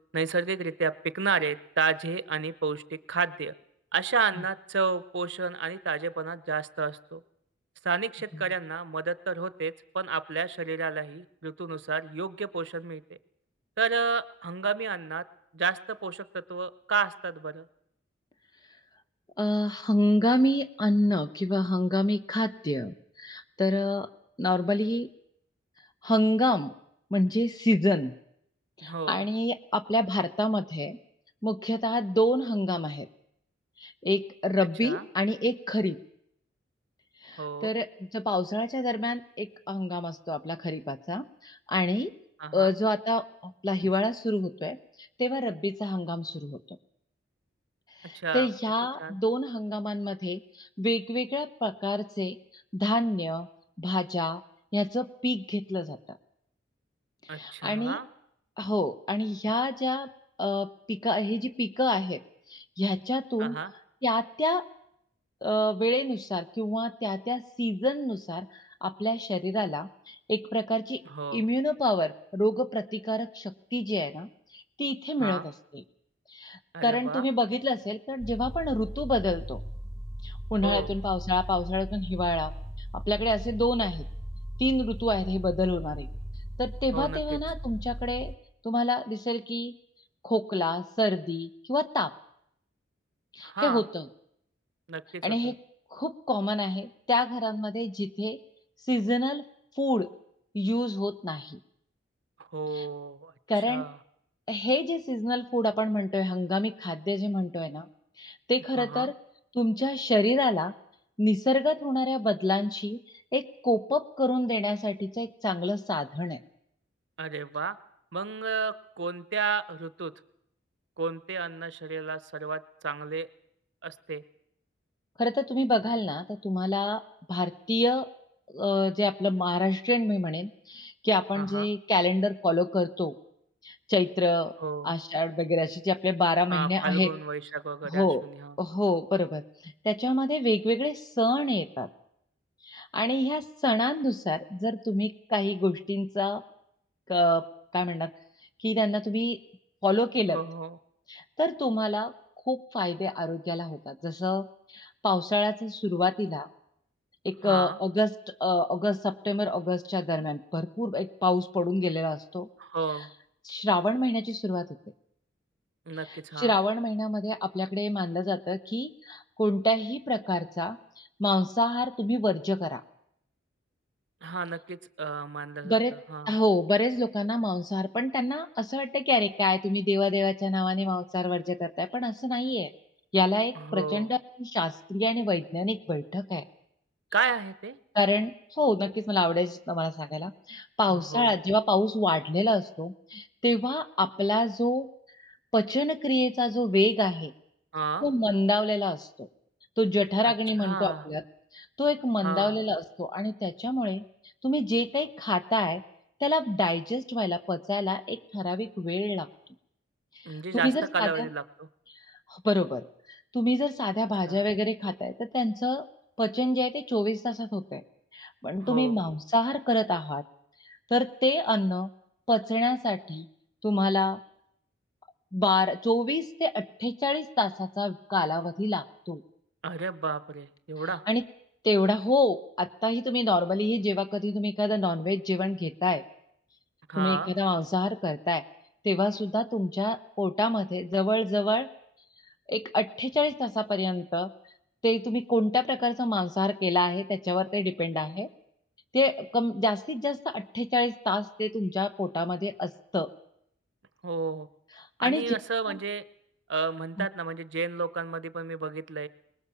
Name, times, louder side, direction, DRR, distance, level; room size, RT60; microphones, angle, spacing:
voice 1, 0.1-3.5 3.9-7.2 7.8-13.0 13.8-15.2 15.5-17.7 28.8-29.2 34.8-35.1 37.4-37.7 42.4-42.7 48.1-48.5 49.0-49.2 57.3-58.1 63.4-63.7 71.1-71.5 75.2-75.5 76.7-77.2 80.6-80.9 86.9-87.2 93.4-93.8 94.9-95.5 102.5-103.3 103.7-103.9 108.8-109.1 117.2-117.8 118.1-120.1 121.0-123.3 123.8-124.2 131.3-131.7 134.6-134.9 136.5-138.5 150.3-150.8 157.4-157.8 162.6-163.1 165.9-166.6 174.2-175.8 176.1-176.3 183.5-184.1 187.1-187.8 190.9-191.4 197.7-198.1 200.2-200.3 200.6-201.0 202.2-202.6 210.2-211.7 214.3-214.4 218.6-219.0 229.6-231.0 236.9-237.3 254.0-254.5 255.0-256.0 256.5-259.1, right 5 dB, 70° right, 17 dB, 0.8 m, -31 dB
voice 2, 19.4-24.1 24.4-25.1 26.0-26.7 27.1-28.1 28.8-31.0 31.4-33.1 33.8-36.0 37.2-37.9 38.1-42.1 42.5-44.8 45.2-46.6 48.0-52.4 52.7-53.5 53.8-54.4 54.7-56.0 57.3-58.0 58.6-60.1 60.4-62.2 62.5-63.6 64.0-64.6 65.4-68.5 68.8-71.0 71.3-74.3 74.5-75.8 76.3-79.6 80.2-82.5 82.9-84.0 84.6-86.1 86.6-88.3 88.6-89.7 90.2-92.1 93.4-94.0 95.2-95.5 95.9-98.4 98.9-99.4 99.8-100.1 100.5-101.6 102.7-102.8 103.5-103.9 104.5-107.9 108.2-109.1 109.5-110.7 111.2-113.0 113.3-116.4 125.2-127.0 127.3-128.1 128.5-133.1 133.6-134.5 134.8-137.1 137.8-138.2 138.6-141.9 142.6-146.4 147.1-147.4 147.7-148.1 148.6-149.4 149.8-150.4 151.1-152.1 152.5-154.5 154.7-156.5 157.2-158.1 158.4-162.5 163.4-164.7 166.0-172.8 175.6-176.0 176.3-182.7 183.1-186.4 187.9-194.9 195.5-197.3 198.0-199.3 199.8-201.2 201.5-204.0 204.4-205.8 206.2-209.3 210.3-211.3 212.3-212.9 213.3-215.8 216.2-217.8 218.1-220.2 220.9-221.9 222.3-223.2 223.6-224.2 225.3-229.2 231.1-231.2 231.6-236.0 237.0-238.4 238.8-241.7 242.5-244.3 244.8-248.3 248.9-253.1 255.0-255.4 255.7-255.8 257.0-257.1, left 1 dB, 20° left, 9 dB, 0.9 m, -27 dB
sound 1, 78.2-88.3, equal, ahead, 1.2 m, -38 dB
23.5 x 20.5 x 7.0 m, 0.72 s
head